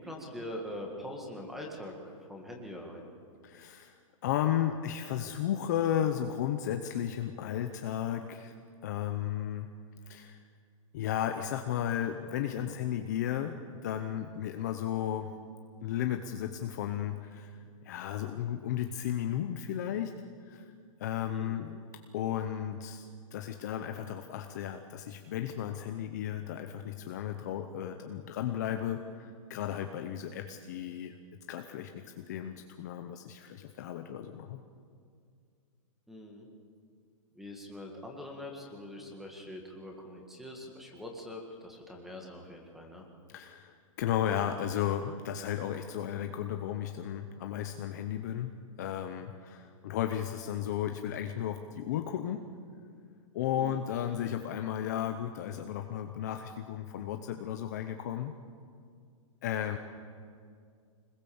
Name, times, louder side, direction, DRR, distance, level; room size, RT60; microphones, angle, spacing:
voice 1, 0.0-3.1 21.3-21.6 36.1-36.5 37.4-43.1 53.6-53.8, left 1 dB, ahead, 1 dB, 1.7 m, -43 dB
voice 2, 3.4-8.5 8.8-9.7 10.1-10.4 10.9-15.3 15.8-17.6 17.8-20.1 20.5-20.6 21.0-21.8 22.1-23.0 23.3-31.1 31.5-34.6 43.3-48.5 48.8-52.4 53.3-58.3 59.4-59.8, left 10 dB, 30° left, 6 dB, 0.8 m, -34 dB
26.0 x 20.5 x 7.1 m, 2.2 s
hypercardioid pair, 180°, 18 cm